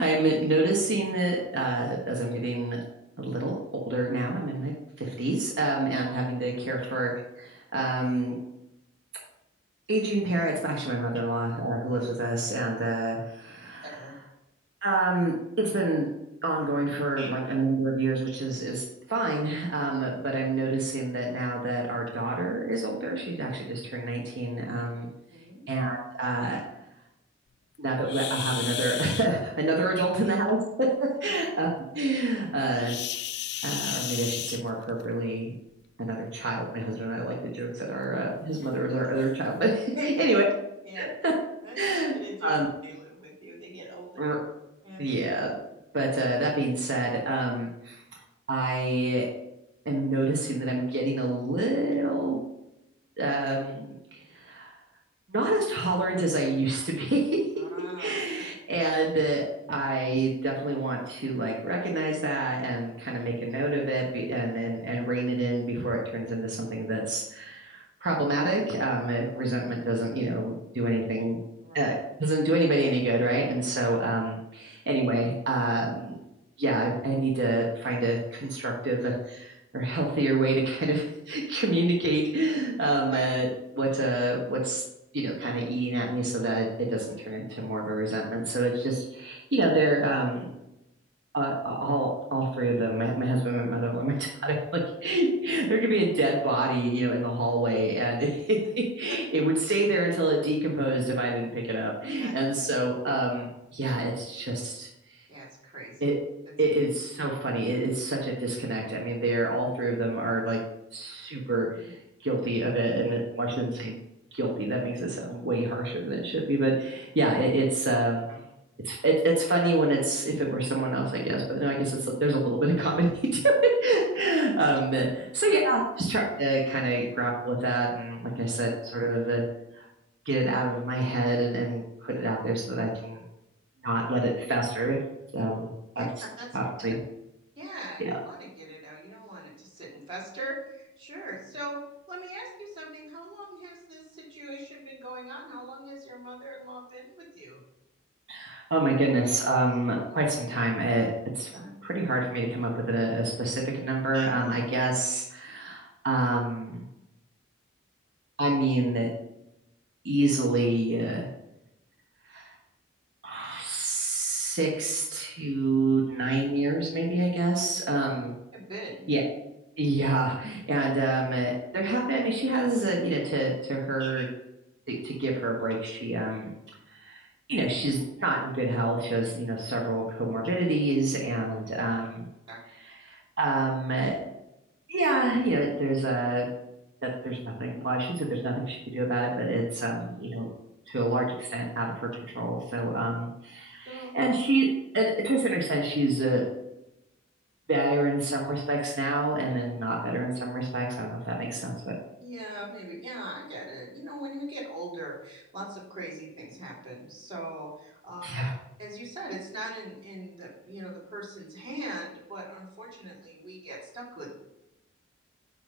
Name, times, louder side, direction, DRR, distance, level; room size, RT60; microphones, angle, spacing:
voice 1, 0.0-2.8 3.2-3.6 3.9-8.4 9.9-14.0 14.8-16.1 16.4-25.1 25.7-26.6 27.8-30.6 31.2-33.0 33.6-35.5 36.0-40.4 40.9-41.3 41.8-42.1 42.4-42.7 44.2-44.4 45.0-45.5 45.9-48.0 48.5-49.3 49.8-52.4 53.2-54.8 55.3-57.4 58.0-71.4 71.7-71.9 72.2-76.2 76.6-83.5 83.7-84.8 85.1-90.5 91.3-98.6 99.0-104.9 106.0-106.2 106.6-110.6 110.9-114.0 114.3-118.2 118.8-125.1 125.3-129.4 129.7-129.9 130.2-133.3 133.8-135.0 135.3-136.0 136.5-137.0 138.0-138.2 148.3-151.1 151.3-151.5 151.8-156.8 158.4-159.1 160.0-161.3 162.3-162.5 163.2-168.3 169.1-169.2 169.8-174.3 174.9-176.5 176.9-182.3 182.8-184.2 184.9-186.4 187.0-190.5 190.9-192.1 192.3-194.7 194.9-196.4 197.7-202.0 208.2-208.5, right 2 dB, 65° right, -1 dB, 1.2 m, -27 dB
voice 2, 25.3-25.6 30.0-30.1 39.9-40.3 40.8-41.0 41.6-41.8 42.2-42.5 42.8-44.2 44.8-45.0 57.6-58.1 58.4-58.5 71.6-71.9 83.1-83.3 102.2-102.3 105.3-106.0 118.3-118.4 125.4-125.5 132.1-132.2 135.9-136.1 136.4-136.5 137.6-141.8 142.1-147.6 151.5-151.7 154.1-154.3 168.5-169.1 174.0-174.2 182.5-182.6 193.8-194.2 202.2-208.2 208.8-214.3, right 1 dB, 30° right, -5 dB, 3.0 m, -40 dB
sound 1, 28.0-29.3 32.8-35.0 36.3-36.5 37.0-37.1 37.7-37.8 38.6-38.7 39.2-39.4, left 12 dB, 60° left, 0.4 m, -33 dB
9.8 x 4.0 x 5.3 m, 0.87 s
head